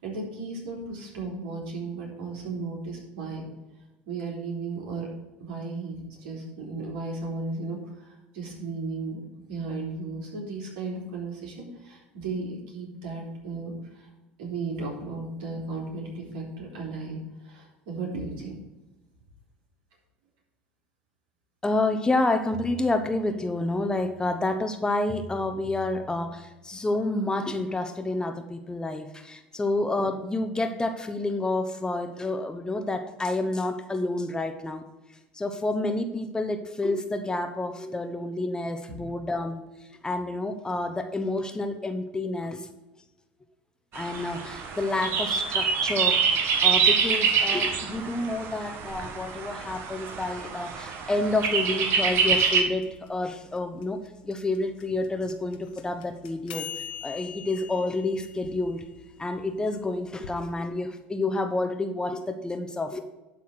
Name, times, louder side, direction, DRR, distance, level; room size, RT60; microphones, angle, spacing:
voice 1, 0.0-3.4 4.1-5.1 5.4-14.1 14.4-18.6 38.9-39.1 45.0-45.1, right 3 dB, 70° right, -1 dB, 3.5 m, -35 dB
voice 2, 21.6-34.9 35.3-42.7 43.9-46.2 46.6-58.9 59.2-63.0, left 2 dB, 15° left, 7 dB, 1.0 m, -29 dB
sound 1, 43.9-52.6, right 6 dB, 50° right, 1.4 m, -26 dB
sound 2, 52.1-60.3, left 8 dB, 80° left, 1.0 m, -43 dB
11.5 x 4.2 x 6.4 m, 1.1 s
hypercardioid pair, 75°, 5 cm